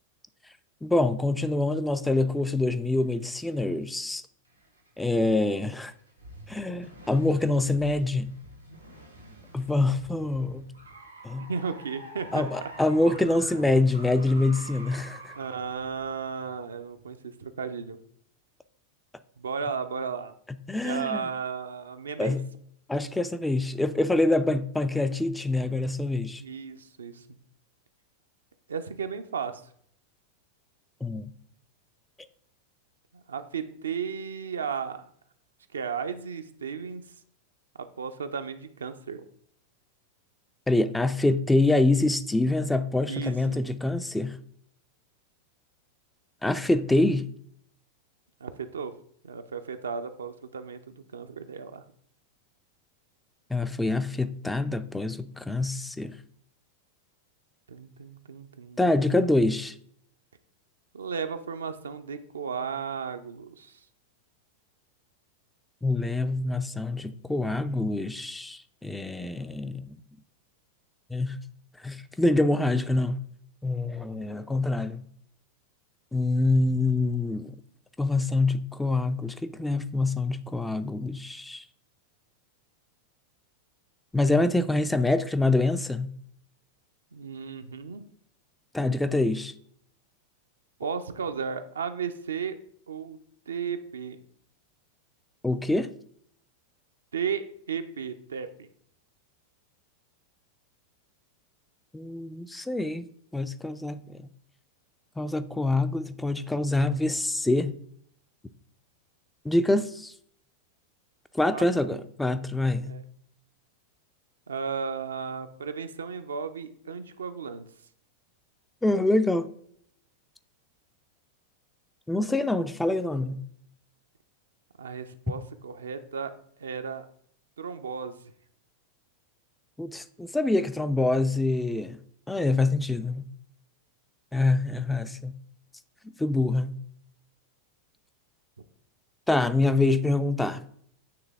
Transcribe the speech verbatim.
Bom, continuando nosso telecurso dois mil Mediciners, é... amor que não se mede, vamos... Ok. A- Amor que não se mede, mede de medicina. Ah, eu não conhecia esse trocadilho. Bora lá, bora lá. Ah, minha Essa- vez. Acho que é essa vez. Eu, eu falei da pan- pancreatite, né? Agora é a sua vez. Isso, isso. Essa aqui é bem fácil. Hum. A P T, a, acho que é a Izzy Stevens, após tratamento de câncer. Peraí, afetei a Izzy Stevens após Isso. tratamento de câncer? Afetei? Afetou. Ela foi afetada após o tratamento do câncer dela. Ela foi afetada após o câncer. Tum, tum, tum, tum. Tá, dica dois. Leva à formação de coágulos. Levação de coágulos. É... é. Dengue hemorrágica, não. É, ao contrário. Hum, formação de coágulos. O que que é a formação de coágulos? Mas é uma intercorrência médica de uma doença? Uhum. Tá, dica três. Posso causar A V C ou T E P. O quê? T E P, T E P. Hum, Não sei. Pode causar, causa coágulos e pode causar A V C. Dicas quatro, essa agora. Quatro, vai. É. Ah, prevenção envolve anticoagulantes. Ah, legal. Não sei não, te fala aí o nome. A resposta correta era trombose. Putz, não sabia que trombose. Ah, é, faz sentido. É, é fácil. Fui burra. Tá, minha vez de perguntar.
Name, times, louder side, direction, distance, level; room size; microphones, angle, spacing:
voice 1, 0.8-4.2 5.0-5.9 6.5-8.3 9.5-10.7 11.2-11.5 12.3-15.3 20.7-21.2 22.2-22.4 22.9-26.4 31.0-31.3 40.7-44.4 46.4-47.3 53.5-56.1 58.8-59.7 65.8-69.9 71.1-71.4 71.8-73.2 73.6-75.0 76.1-77.6 78.0-81.6 84.1-86.1 88.7-89.5 95.4-95.9 101.9-103.1 103.3-104.3 105.2-107.8 109.4-110.1 111.3-112.9 118.8-119.5 122.1-123.4 129.8-132.0 132.3-133.2 134.3-135.3 136.2-136.7 139.3-140.7, left 2 dB, 5° left, 0.3 m, -25 dB
sound 1, 3.0-4.1 4.5-17.1, right 1 dB, 90° right, 1.0 m, -47 dB
voice 2, 11.4-12.4 15.3-18.0 19.4-20.3 20.8-22.4 26.4-27.4 28.7-29.6 33.1-35.0 35.7-37.0 37.7-39.3 43.1-43.6 48.4-49.0 49.2-51.8 57.7-59.0 60.9-63.9 87.1-88.1 90.8-92.6 92.9-93.2 93.5-94.2 97.1-98.7 111.5-112.0 112.8-113.0 114.5-117.6 124.8-126.3 126.6-127.1 127.6-128.3, right 6 dB, 70° right, 0.4 m, -34 dB
8.5 x 3.3 x 3.4 m
figure-of-eight pair, 90°, 0 cm